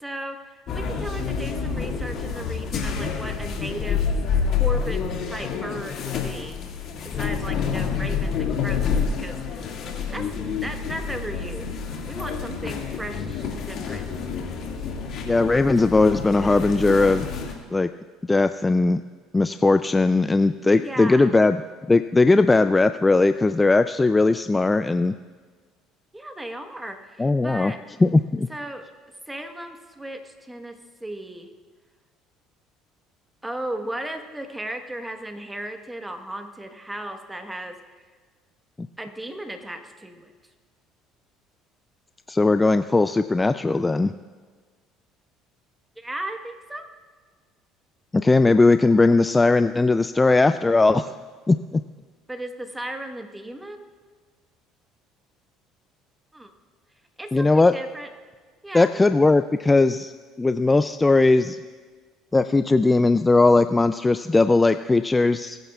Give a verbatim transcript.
So we can tell her to do some research in the region of like what a native corvid type bird would be, besides like, you know, ravens and crows, because that's, that, that's overused. We want something fresh and different. Yeah, ravens have always been a harbinger of like death and misfortune, and they, yeah. they get a bad they, they get a bad rep really, because they're actually really smart and yeah, they are. Oh wow. So Salem Switch, Tennessee. Oh, what if the character has inherited a haunted house that has a demon attached to it? So we're going full supernatural then. Yeah, I think so. Okay, maybe we can bring the siren into the story after all. But is the siren the demon? Hmm. It's you know what? Different. Yeah. That could work, because with most stories that feature demons, they're all like monstrous devil-like creatures.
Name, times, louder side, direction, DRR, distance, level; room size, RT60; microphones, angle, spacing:
voice 1, 0.0-4.1 4.6-6.6 7.0-9.4 10.1-10.3 10.6-11.7 12.1-14.0 20.7-21.3 26.1-27.8 28.5-28.9 29.3-31.5 33.4-37.8 39.0-40.3 46.0-46.9 52.3-53.9 56.3-56.5 57.2-58.1 58.6-58.9, right 1 dB, 10° right, 6 dB, 1.2 m, -35 dB
sound 1, 0.7-17.5, left 6 dB, 60° left, 2.0 m, -28 dB
voice 2, 15.2-17.3 17.7-17.9 18.3-19.0 19.3-21.6 21.9-25.1 27.2-27.7 28.0-28.5 42.3-44.1 48.1-51.1 51.5-51.8 57.3-57.7 58.7-60.1 60.4-61.6 62.3-65.6, left 3 dB, 15° left, 11 dB, 0.3 m, -19 dB
22.0 x 9.1 x 2.3 m, 1.5 s
supercardioid pair, 80°, 0 cm